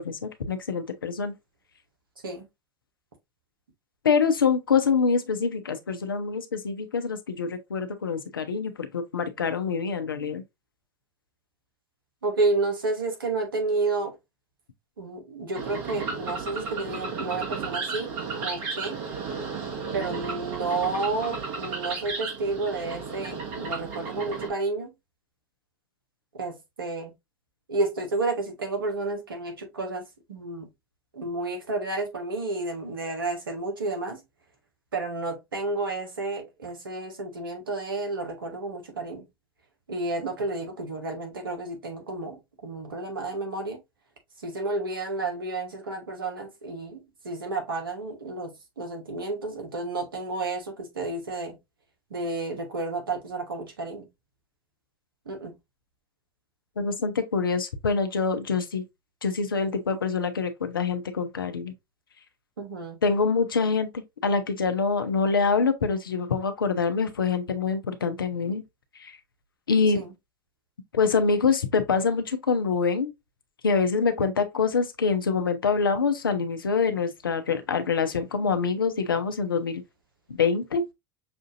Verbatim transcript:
profesor, una excelente persona. Sí. Pero son cosas muy específicas, personas muy específicas las que yo recuerdo con ese cariño, porque marcaron mi vida en realidad. Ok, no sé si es que no he tenido, yo creo que, no sé si es que he tenido una persona así, o qué, pero no, no soy testigo de ese, lo recuerdo con mucho cariño. Este, y estoy segura que sí tengo personas que han hecho cosas muy extraordinarias por mí y de, de agradecer mucho y demás, pero no tengo ese, ese sentimiento de lo recuerdo con mucho cariño. Y es lo que le digo, que yo realmente creo que sí tengo como, como un problema de memoria. Sí se me olvidan las vivencias con las personas y sí se me apagan los, los sentimientos. Entonces no tengo eso que usted dice de, de recuerdo a tal persona con mucho cariño. Mm -mm. Es bastante curioso. Bueno, yo, yo sí. Yo sí soy el tipo de persona que recuerda a gente con cariño. Uh-huh. Tengo mucha gente a la que ya no, no le hablo, pero si yo me pongo a acordarme, fue gente muy importante en mi vida. Y sí. Pues amigos, me pasa mucho con Rubén, que a veces me cuenta cosas que en su momento hablamos al inicio de nuestra re relación como amigos, digamos en dos mil veinte.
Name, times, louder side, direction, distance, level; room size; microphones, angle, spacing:
voice 1, 0.0-1.3 4.0-10.4 56.8-58.8 59.2-61.7 63.0-63.9 64.2-68.6 69.0-69.1 69.7-70.0 70.9-73.1 73.6-79.8 80.4-80.9, left 5 dB, 90° left, 0.7 m, -25 dB
voice 2, 12.2-14.1 15.0-18.1 18.4-19.0 19.9-24.9 26.3-27.1 27.7-30.7 31.1-34.2 34.9-39.3 39.9-43.8 44.4-51.6 52.1-54.1 55.2-55.5 62.6-63.0 69.9-70.1, right 3 dB, 85° right, 1.1 m, -31 dB
sound 1, 15.5-24.5, right 4 dB, 60° right, 1.7 m, -34 dB
5.9 x 2.6 x 2.4 m
hypercardioid pair, 80°, 11 cm